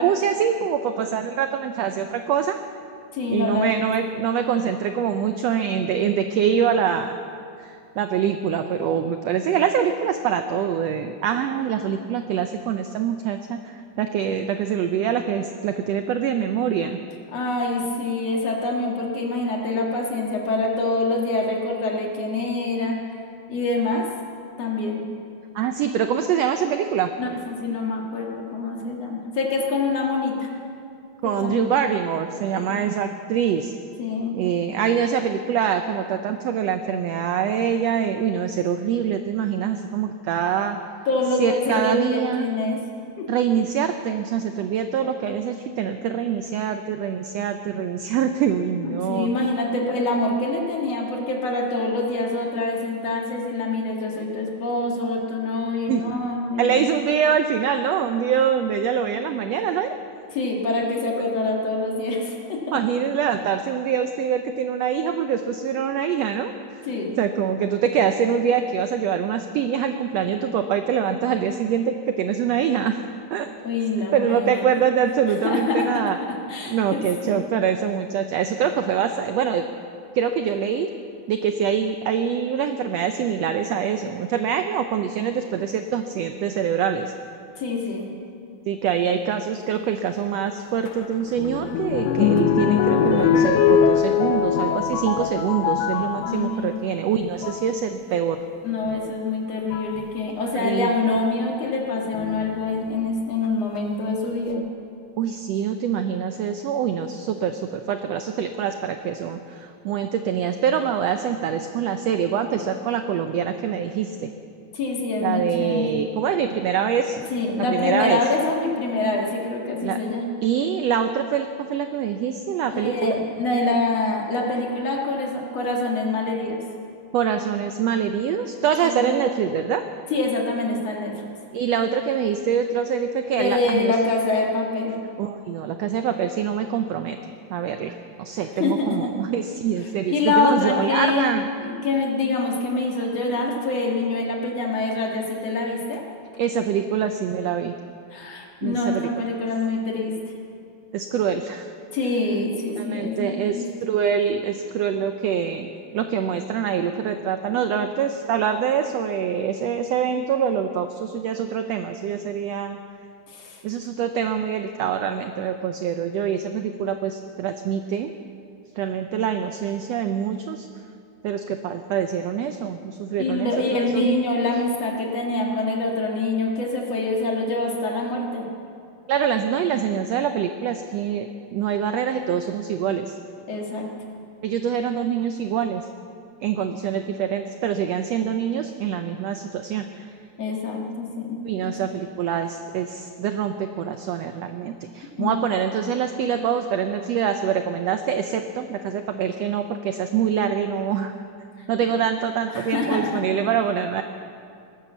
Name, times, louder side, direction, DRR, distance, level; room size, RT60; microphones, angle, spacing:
voice 1, 0.0-2.6 3.3-7.1 7.6-17.0 25.5-27.1 31.2-33.7 34.3-40.8 41.4-42.5 43.3-49.3 55.9-56.0 56.6-59.9 62.7-66.5 67.2-73.0 73.3-73.5 74.1-76.2 76.7-79.6 80.1-80.9 81.3-87.1 88.7-98.4 100.6-100.9 105.2-114.3 115.2-117.2 117.6-118.2 119.8-120.0 120.4-123.2 127.1-129.8 131.5-133.9 135.2-137.2 137.5-141.5 146.4-147.7 148.6-149.1 150.9-151.7 152.8-162.8 163.6-168.1 168.8-170.7 171.2-174.2 179.1-183.1 184.4-185.8 186.4-190.1 191.4-201.1 201.7-204.0, right 8 dB, 85° right, 8 dB, 1.4 m, -24 dB
voice 2, 3.1-3.8 17.3-23.0 23.5-24.1 24.6-25.0 27.2-30.5 31.2-31.7 32.5-32.8 34.0-34.4 41.1-42.8 43.2-43.3 48.8-56.9 60.3-62.8 66.8-67.2 73.6-74.7 75.4-77.4 87.6-88.1 96.3-97.2 98.6-104.6 114.7-115.9 117.3-120.2 122.7-126.6 128.8-129.0 130.1-131.3 133.4-135.0 138.4-139.1 140.1-146.0 148.1-150.1 151.9-153.6 163.3-163.6 173.2-178.5 183.5-183.9 190.4-191.4 191.6-191.7 195.2-195.4 202.5-203.2, left 3 dB, 55° left, 0 dB, 2.7 m, -25 dB
sound 1, 90.9-96.5 97.2-97.7 98.9-99.0 99.7-100.0 102.1-102.8 103.4-103.5 103.8-103.9, left 8 dB, 75° left, 2.1 m, -22 dB
19.0 x 10.5 x 7.1 m, 2.4 s
omnidirectional pair, 3.7 m